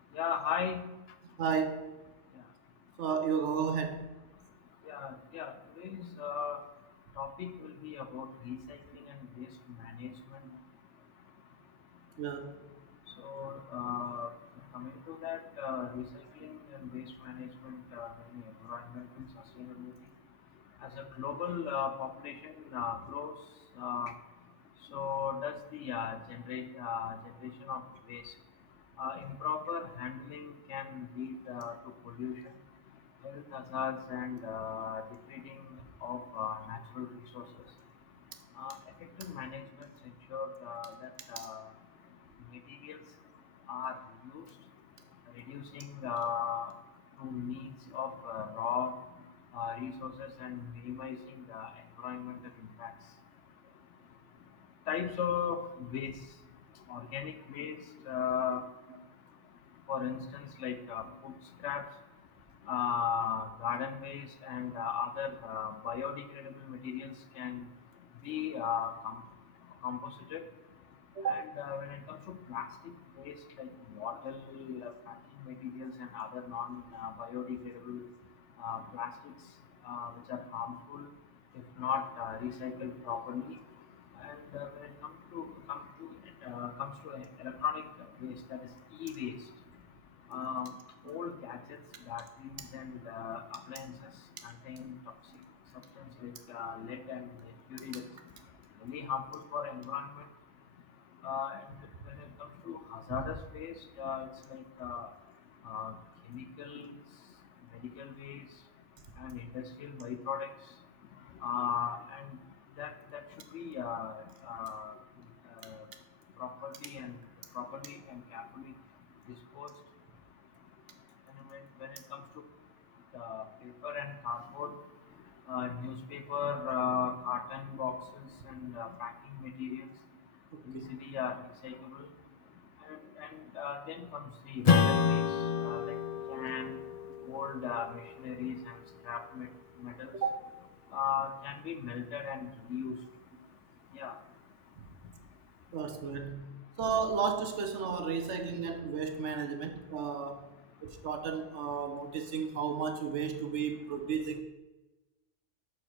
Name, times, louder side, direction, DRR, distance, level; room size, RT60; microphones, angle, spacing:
voice 1, 0.1-0.8 4.9-6.6 7.2-8.8 9.4-9.5 10.0-10.1 13.2-14.3 14.7-16.1 16.4-18.4 18.7-19.1 19.6-19.9 20.8-23.3 23.8-24.1 24.9-27.2 27.4-27.8 28.1-28.3 29.0-31.7 32.2-32.4 33.3-35.0 35.3-35.5 36.0-37.1 37.3-37.4 38.6-38.8 39.2-39.6 40.3-41.6 42.8-43.0 43.7-43.9 44.3-44.4 45.5-46.7 47.2-47.6 47.9-48.9 49.5-51.2 51.5-51.7 52.0-52.4 52.8-52.9 54.9-55.6 55.9-56.1 56.9-57.8 58.1-58.6 59.9-61.3 61.6-61.8 62.7-67.1 67.4-67.7 68.3-69.1 69.8-70.0 70.3-70.4 71.3-72.7 73.3-73.7 73.9-75.1 75.4-77.6 77.9-78.0 78.6-79.1 79.9-81.1 81.8-83.4 84.2-84.9 85.3-86.1 86.4-87.8 88.2-88.6 89.0-89.3 90.3-90.7 91.1-91.6 92.1-92.2 92.7-93.9 94.7-95.0 96.2-97.3 97.7-98.0 98.8-100.2 101.2-101.6 102.7-105.1 105.6-105.9 106.3-106.9 108.0-108.4 109.2-110.5 111.4-112.3 112.8-113.2 113.5-114.9 115.6-115.8 116.4-117.1 117.5-118.6 119.6-119.7 122.1-122.2 123.1-123.4 123.8-124.7 125.5-128.0 128.5-129.1 129.4-129.8 130.7-131.4 131.6-132.1 132.9-135.2 135.6-135.9 136.3-136.8 137.3-137.9 138.2-138.8 139.1-139.5 139.8-140.1 140.9-143.0 143.9-144.1, left 8 dB, 75° left, 10 dB, 0.9 m, -38 dB
voice 2, 1.4-1.9 3.0-4.0 10.4-10.5 12.2-12.5 41.4-41.5 71.1-71.4 95.3-95.4 106.8-106.9 130.5-130.9 140.2-140.4 144.8-144.9 145.7-146.4 146.8-150.5 150.8-154.4, right 6 dB, 70° right, 7 dB, 1.1 m, -33 dB
Strum, 134.6-139.6, left 6 dB, 55° left, 0.4 m, -30 dB
6.5 x 4.5 x 5.7 m, 1.1 s
omnidirectional pair, 1.3 m